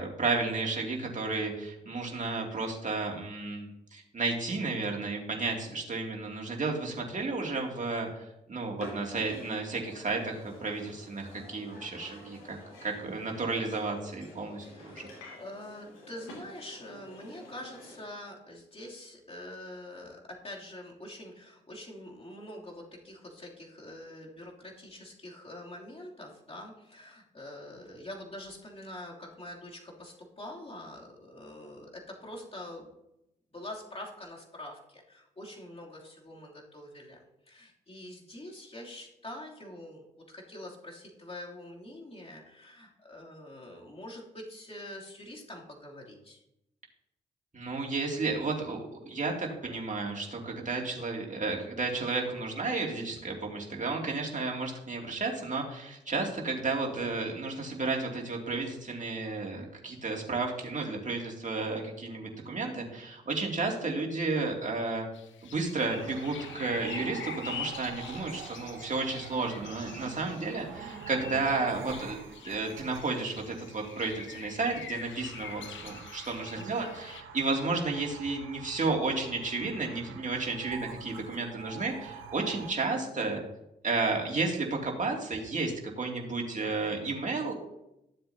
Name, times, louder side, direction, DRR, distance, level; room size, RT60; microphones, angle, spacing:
voice 1, 0.0-12.6 12.8-15.1 47.5-48.8 49.1-65.1 65.5-72.2 72.4-83.4 83.8-87.5, right 3 dB, 40° right, -1 dB, 2.6 m, -32 dB
sound 1, 8.8-18.0, left 1 dB, 90° left, 2.2 m, -49 dB
voice 2, 14.7-15.1 15.4-32.9 33.5-46.4 70.6-70.9 76.5-76.9, left 1 dB, 30° left, -3 dB, 3.0 m, -45 dB
sound 2, 65.1-77.2, left 9 dB, 70° left, 0.8 m, -45 dB
sound 3, 65.9-82.7, right 8 dB, 75° right, 0.8 m, -46 dB
14.5 x 7.6 x 2.8 m, 0.85 s
hypercardioid pair, 40°, 21 cm